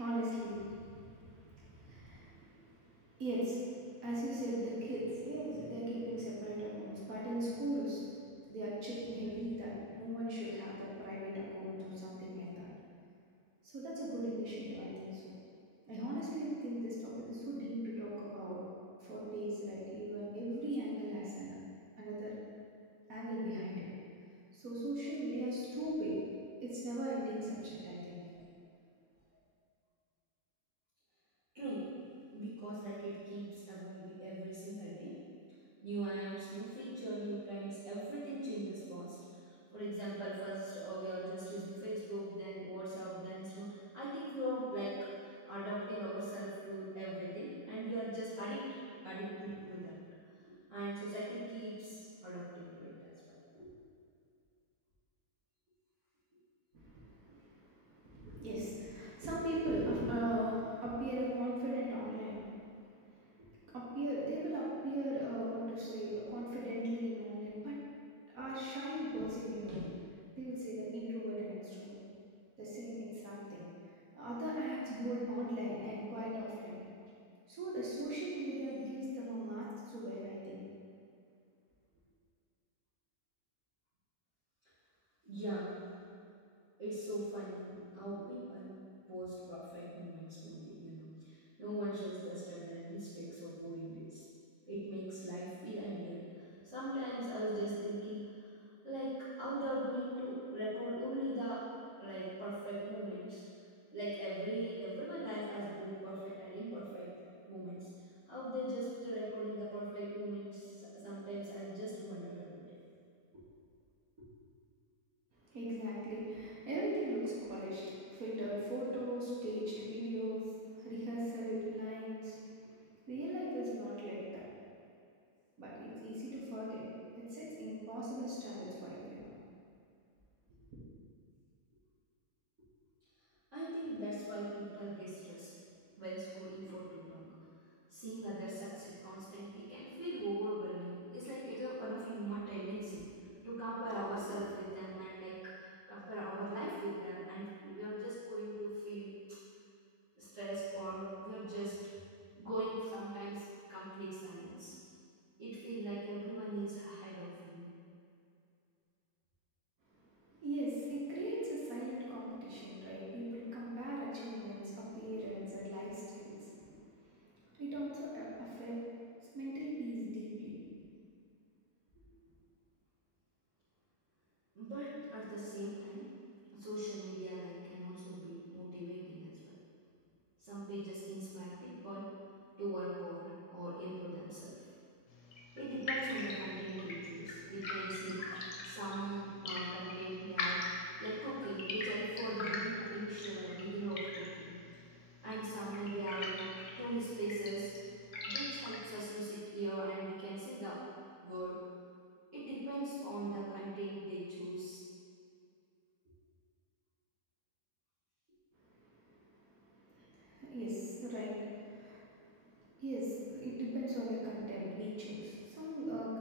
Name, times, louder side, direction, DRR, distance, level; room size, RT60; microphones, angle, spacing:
voice 1, 0.0-8.1 8.5-12.7 13.6-15.3 15.9-18.6 19.0-21.5 22.0-22.3 23.1-23.9 24.5-26.2 26.6-28.4 56.7-62.4 63.1-63.2 63.7-67.8 68.3-69.9 70.4-72.0 72.6-73.6 74.1-76.8 77.5-80.6 115.5-120.4 120.7-122.4 123.1-124.4 125.6-129.3 160.4-166.8 167.1-167.2 167.6-168.8 169.2-170.5 171.9-172.0 208.6-208.7 209.0-209.1 209.8-216.2, right 1 dB, 75° right, -7 dB, 1.6 m, -40 dB
voice 2, 31.5-31.9 32.3-35.2 35.8-39.2 39.4-48.6 49.0-49.9 50.7-53.7 57.3-57.4 85.2-85.8 86.8-88.8 89.1-94.2 94.7-98.3 98.8-101.6 102.0-103.4 103.9-107.1 107.5-107.9 108.3-112.8 114.2-114.3 133.5-135.5 136.0-137.4 137.9-149.4 150.2-151.7 152.3-154.7 155.4-157.7 160.3-160.4 174.6-176.1 176.5-179.5 180.4-182.1 182.6-184.7 185.5-190.6 191.0-194.6 195.2-196.5 196.8-197.7 198.2-200.8 201.2-201.6 202.3-204.8, right 1 dB, 55° right, -15 dB, 2.1 m, -41 dB
sound 1, 185.1-199.0, left 2 dB, 65° left, 1.1 m, -43 dB
7.0 x 4.3 x 3.8 m, 2.4 s
omnidirectional pair, 1.5 m